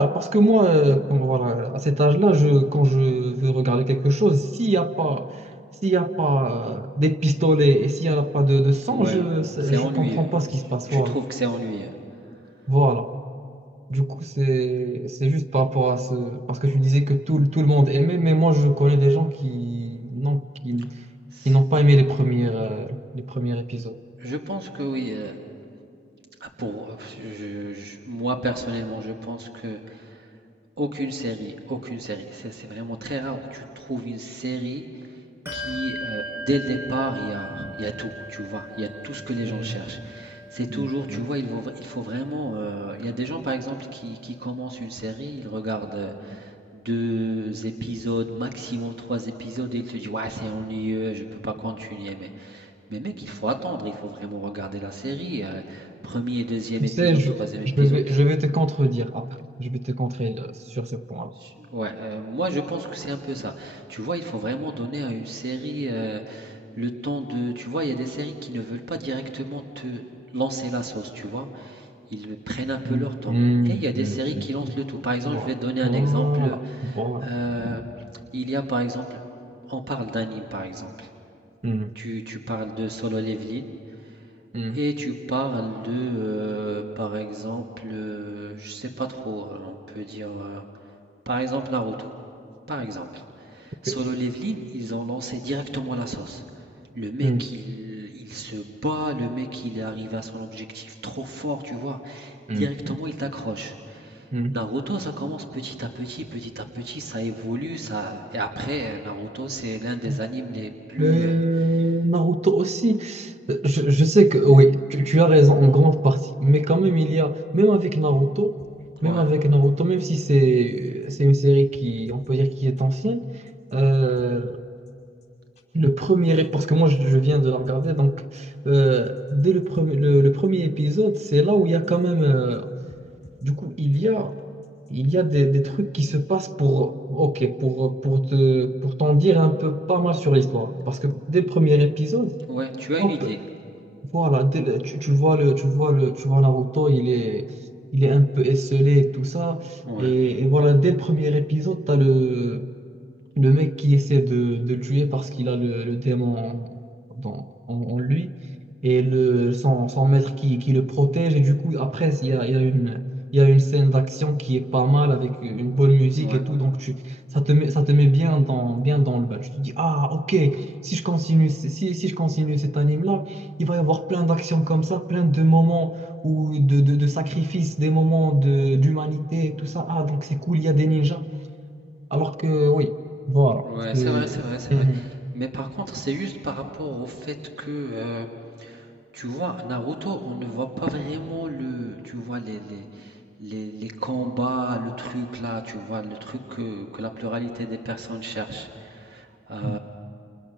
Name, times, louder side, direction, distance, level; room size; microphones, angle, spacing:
voice 1, 0.0-5.4 5.8-11.2 12.7-13.1 13.9-20.9 21.4-24.0 39.4-39.7 40.7-41.2 56.8-57.3 57.7-61.3 72.9-74.1 75.3-75.4 75.8-76.6 77.0-77.3 81.6-81.9 84.5-84.8 93.9-94.0 97.2-97.4 102.5-102.7 104.3-104.5 110.1-110.2 111.0-118.6 119.0-123.4 123.7-124.6 125.7-132.7 133.4-134.4 134.9-142.4 143.0-143.1 144.1-147.5 147.9-152.7 153.4-156.8 157.2-158.3 158.8-163.0 163.3-181.3 182.1-183.0 183.3-184.3 184.7-185.0 199.6-199.8, right 1 dB, 40° right, 0.7 m, -20 dB
voice 2, 8.9-9.3 9.6-10.3 10.9-11.9 21.3-21.6 24.2-25.4 26.4-30.3 30.8-35.2 35.5-58.1 61.3-70.1 70.3-77.8 78.3-79.2 79.6-81.1 81.9-83.7 84.0-84.3 84.7-90.6 91.2-92.1 92.7-96.7 96.9-111.4 111.7-111.8 119.0-119.3 142.5-143.4 149.8-150.2 166.2-166.4 183.6-188.3 188.6-199.8, right 1 dB, 65° right, 1.5 m, -30 dB
Bell, 35.5-45.4, equal, 15° right, 5.3 m, -39 dB
sound 1, 118.6-118.7 119.3-119.4 119.6-119.7 120.0-120.1 120.7-121.1 121.4-121.5 121.7-122.3 122.8-122.9 123.5-124.3 124.9-125.0 125.2-125.3 125.5-125.6 126.3-127.0 127.3-127.9 128.3-128.4 129.0-129.9 130.4-130.5 130.8-130.9 131.1-131.2 131.8-132.2 132.5-132.6 132.9-133.4 133.9-134.0 134.6-135.4, left 1 dB, 40° left, 7.1 m, -51 dB
29.5 x 29.5 x 6.4 m
head